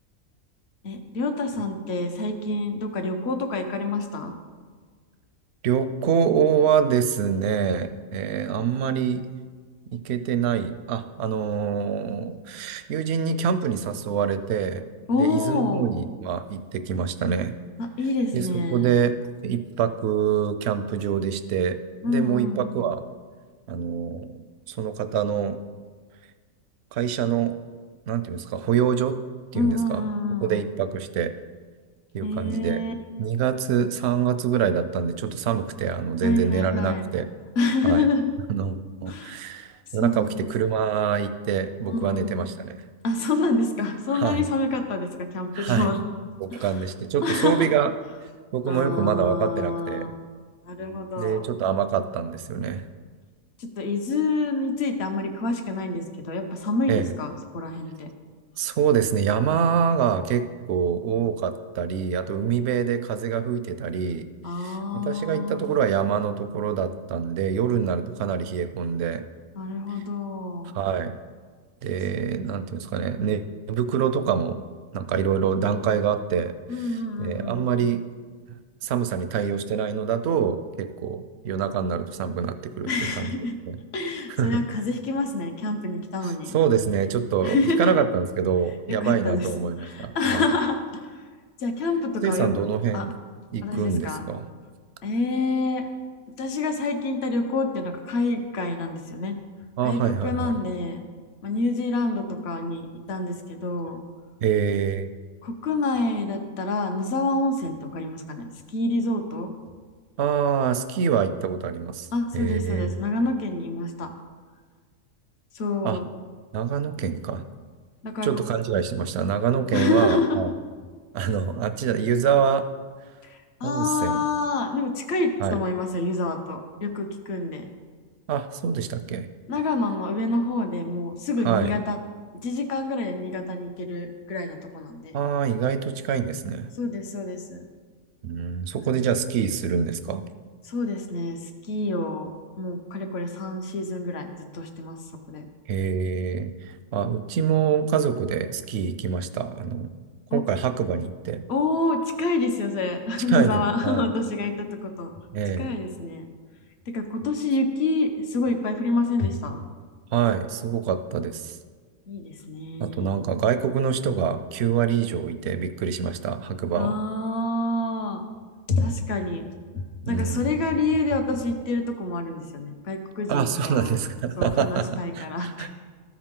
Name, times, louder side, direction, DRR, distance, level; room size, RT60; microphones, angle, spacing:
voice 1, 0.8-4.4 15.1-15.9 17.8-19.0 22.0-22.9 29.5-30.6 32.2-32.9 36.2-37.1 37.6-38.3 39.1-39.4 40.0-40.4 41.9-42.5 43.0-45.1 45.3-46.0 46.5-46.9 47.2-47.7 48.7-50.1 50.7-51.4 53.6-58.1 64.4-66.0 69.5-70.7 76.7-77.7 82.9-83.6 83.9-86.5 87.4-87.9 89.0-91.1 91.6-92.5 92.9-93.0 93.6-94.3 95.0-95.9 96.4-99.4 99.8-101.0 101.4-104.0 105.4-109.5 112.1-114.1 115.5-116.1 118.0-118.3 119.7-120.5 123.2-127.6 129.5-132.0 132.4-135.2 136.8-137.6 138.8-138.9 140.6-141.4 141.7-142.3 142.6-145.0 145.3-145.5 150.3-150.4 151.5-155.1 155.6-156.3 156.9-159.6 162.1-163.1 166.8-168.2 168.7-169.4 169.7-174.0 174.4-175.7, left 2 dB, 55° left, 5 dB, 1.0 m, -27 dB
voice 2, 5.6-9.2 9.9-14.8 15.2-16.6 16.9-17.5 18.3-19.2 19.4-21.8 22.1-23.0 23.7-24.3 24.7-25.6 26.9-27.5 28.1-29.2 29.5-30.0 30.4-31.3 32.1-32.8 33.2-37.3 37.8-38.0 38.5-42.8 44.1-44.5 45.5-45.9 46.4-47.9 48.5-50.1 51.2-52.8 56.9-57.1 58.6-64.2 64.6-69.2 70.7-71.2 71.8-74.6 74.9-78.0 78.8-82.9 83.2-83.3 83.7-83.8 84.4-84.5 86.5-90.4 92.2-93.1 93.5-94.5 99.8-100.5 104.4-105.1 110.2-112.1 112.3-113.0 115.8-116.0 116.5-117.4 118.2-120.5 121.1-122.7 123.6-124.2 125.4-125.6 128.3-129.3 131.4-131.8 135.1-136.7 138.2-140.2 145.7-146.5 146.9-149.9 150.3-151.4 153.3-154.1 155.3-155.7 160.1-161.5 162.8-167.0 170.1-170.5 173.3-175.7, right 7 dB, 65° right, 10 dB, 0.7 m, -25 dB
14.0 x 4.9 x 3.7 m, 1.6 s
omnidirectional pair, 1.4 m